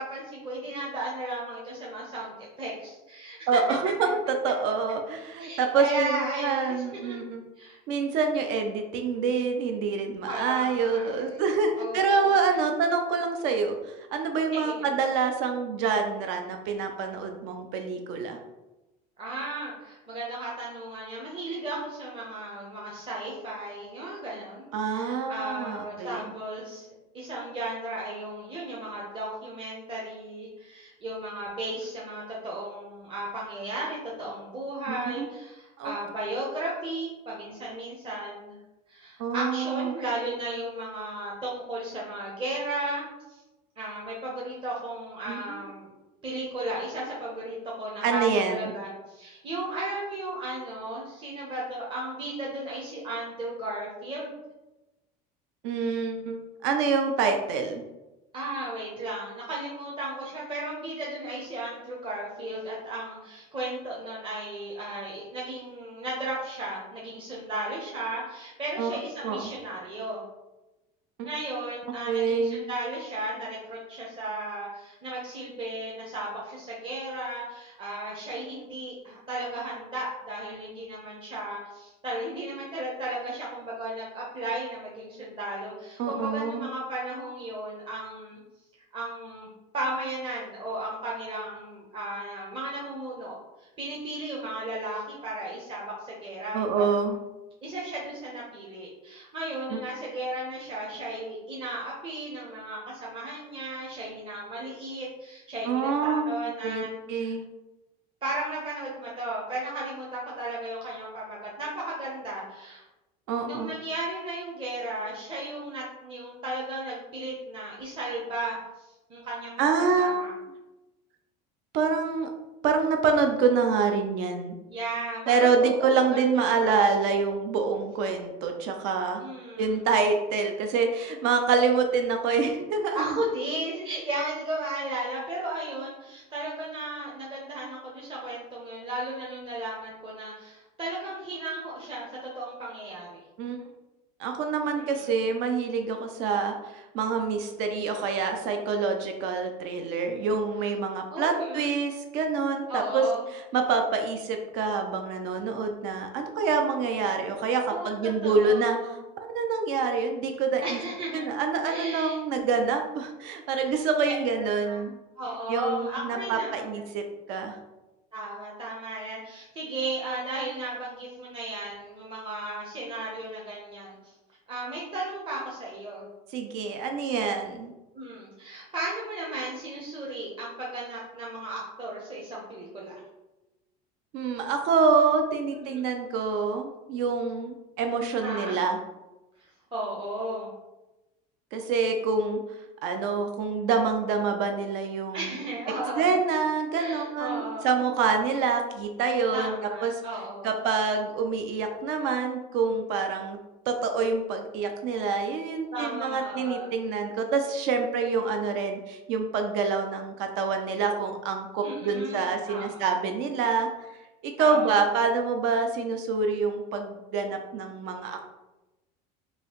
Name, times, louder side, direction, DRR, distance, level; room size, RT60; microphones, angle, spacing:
voice 1, 0.0-3.6 5.4-7.2 7.6-7.8 10.3-11.4 11.8-12.4 14.5-14.8 19.2-26.9 27.1-38.6 38.9-43.4 43.8-45.9 46.2-54.3 58.3-70.2 71.2-88.4 88.9-97.0 97.6-107.3 108.2-112.8 113.4-119.7 120.0-120.3 124.7-126.8 129.2-129.7 132.9-142.1 142.4-143.2 144.7-145.1 151.1-151.7 152.7-153.2 157.7-159.0 160.6-161.3 161.7-162.2 163.5-163.8 164.7-164.8 165.2-166.6 168.1-174.1 174.5-176.1 177.9-183.0 185.5-185.9 188.2-188.5 189.4-190.5 195.1-196.1 196.7-197.8 199.3-200.7 205.7-206.8 211.6-213.0 214.4-215.0, right 1 dB, 25° right, -4 dB, 0.7 m, -35 dB
voice 2, 3.5-4.2 4.4-7.4 7.9-18.4 24.7-26.2 34.9-35.3 35.8-36.0 39.2-39.9 45.3-45.6 48.0-48.7 55.6-57.8 68.8-69.0 69.2-69.5 71.2-71.3 72.1-72.6 86.0-86.7 96.5-97.2 99.7-99.8 105.7-106.3 106.6-107.4 113.3-113.7 119.6-120.2 121.7-122.3 122.6-124.6 125.3-129.2 129.6-133.2 143.4-143.6 144.2-153.0 153.3-158.8 159.2-160.8 161.1-164.9 165.5-167.0 167.3-167.6 176.3-177.7 184.1-188.8 191.5-192.4 192.8-195.2 196.0-199.5 199.8-199.9 200.4-203.4 203.7-213.7 214.2-218.2, right 5 dB, 65° right, 5 dB, 0.5 m, -26 dB
3.0 x 2.7 x 2.9 m, 1.0 s
supercardioid pair, 95°, 21 cm